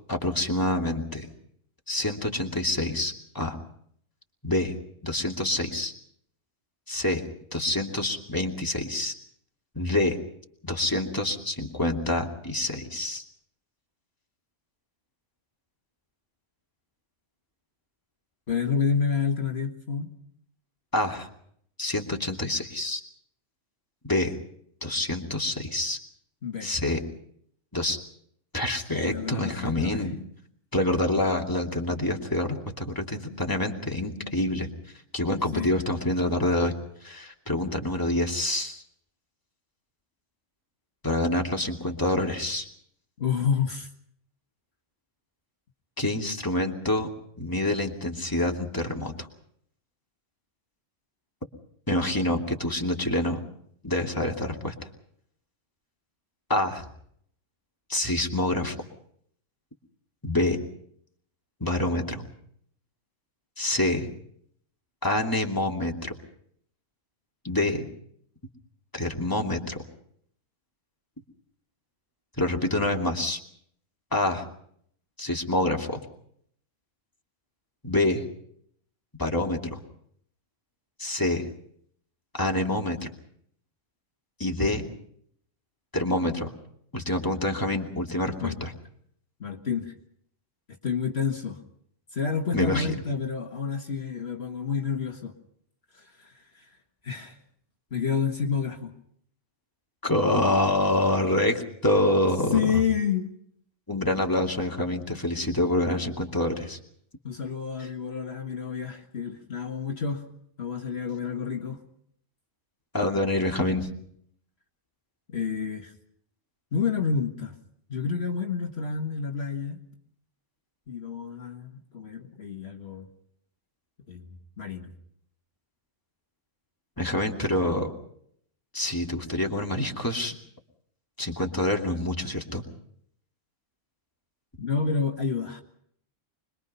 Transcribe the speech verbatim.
aproximadamente ciento ochenta y seis A, B doscientos seis, C doscientos veintiséis, D doscientos cincuenta y seis. ¿Puedes repetirme las alternativas, por favor? A, ciento ochenta y seis. B, doscientos seis. B. C, dos. Perfecto, Benjamín. Recordar la, la alternativa te da la respuesta correcta instantáneamente. Increíble. Qué buen competidor estamos teniendo la tarde de hoy. Pregunta número diez. Para ganar los cincuenta dólares. Uf. ¿Qué instrumento mide la intensidad de un terremoto? Me imagino que tú, siendo chileno, debes saber esta respuesta. A, sismógrafo. B, barómetro. C, anemómetro. D, termómetro. Te lo repito una vez más. A, sismógrafo. B, barómetro. C, anemómetro. Y D, termómetro. Última pregunta, Benjamín. Última respuesta. Martín, estoy muy tenso. Será la respuesta correcta, pero aún así me pongo muy nervioso. Me quedo con el sismógrafo. Correcto. Sí. Un gran aplauso, Benjamín. Te felicito por ganar cincuenta dólares. Un saludo a mi polola, a mi novia, que la amo mucho. Vamos a salir a comer algo rico. ¿A dónde van a ir, Benjamín? Eh, muy buena pregunta. Yo creo que vamos a ir a un restaurante en la playa y vamos a comer ahí algo eh, marino. Benjamín, pero si te gustaría comer mariscos, cincuenta dólares no es mucho, ¿cierto? No, pero ayuda.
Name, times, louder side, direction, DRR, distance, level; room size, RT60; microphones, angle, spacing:
voice 1, 0.1-1.3 1.9-3.6 4.4-4.7 5.0-5.9 6.9-7.2 7.5-9.1 9.7-10.2 10.6-13.2 20.9-21.3 21.8-23.0 24.1-24.3 24.8-26.0 26.6-27.0 27.7-28.0 28.5-30.2 30.7-34.7 35.1-36.7 37.0-38.8 41.0-42.7 46.0-47.1 47.4-49.3 51.9-53.4 53.8-54.7 56.5-56.8 57.9-58.8 60.2-60.6 61.6-62.3 63.6-64.1 65.0-66.1 67.4-67.9 68.9-69.8 72.4-73.4 74.1-74.4 75.2-76.0 77.8-78.2 79.2-79.8 81.0-81.4 82.3-83.1 84.4-84.9 85.9-86.5 86.9-88.7 92.5-93.0 100.0-102.7 103.9-106.8 112.9-113.9 127.0-127.9 128.7-130.3 131.2-132.6, left 1 dB, 15° left, 1 dB, 2.7 m, -26 dB
voice 2, 18.5-20.1 26.4-26.7 28.9-30.1 35.5-35.8 43.2-43.9 88.4-88.6 89.4-89.9 90.8-91.6 92.1-95.3 95.9-96.8 97.0-97.4 97.9-98.9 102.5-103.3 107.2-110.2 110.6-111.8 115.3-115.9 116.7-117.5 117.9-119.8 120.9-123.1 124.1-124.3 124.6-124.9 134.6-135.6, left 6 dB, 60° left, 3 dB, 1.9 m, -29 dB
25.5 x 22.0 x 5.6 m, 0.66 s
omnidirectional pair, 1.3 m